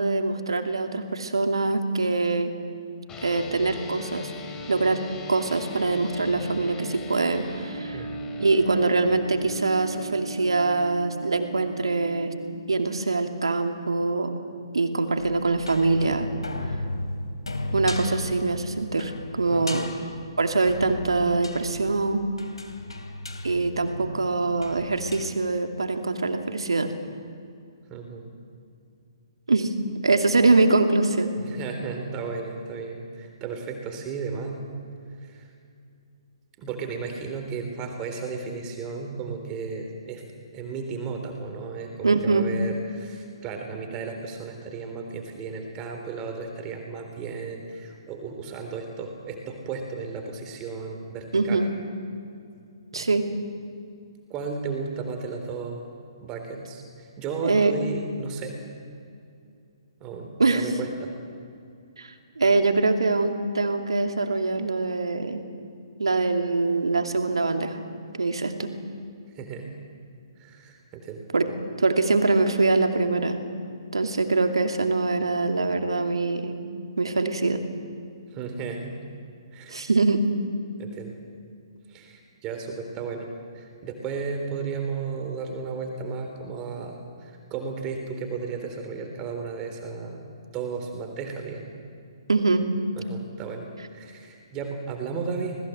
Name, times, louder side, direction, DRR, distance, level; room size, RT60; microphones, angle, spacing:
voice 1, 0.0-2.5 3.2-4.3 4.7-5.0 5.3-8.1 8.4-12.3 12.7-14.3 14.7-16.3 17.7-19.9 20.4-22.3 23.4-26.9 29.5-29.7 30.0-31.3 42.0-42.5 51.3-51.7 52.9-53.3 57.4-57.7 60.4-60.7 62.0-65.4 66.0-67.8 68.1-68.7 71.3-71.5 71.8-73.4 73.9-76.5 77.0-77.6 79.7-80.2 92.3-92.6, right 3 dB, 75° right, 6 dB, 2.5 m, -23 dB
sound 1, 3.1-12.6, equal, 15° left, 3.3 m, -37 dB
sound 2, 15.2-25.3, left 1 dB, 80° left, 3.3 m, -35 dB
voice 2, 19.5-19.9 27.9-28.2 31.3-34.6 35.2-35.5 36.6-40.2 40.5-51.6 52.9-53.1 54.3-55.9 56.2-58.6 60.0-61.1 69.3-69.7 70.4-71.3 78.3-79.0 79.5-79.9 80.8-81.2 81.9-83.3 83.5-91.7 93.0-95.6, right 4 dB, 25° right, 3 dB, 3.6 m, -34 dB
27.0 x 20.0 x 7.8 m, 2.4 s
figure-of-eight pair, 130°, 3 cm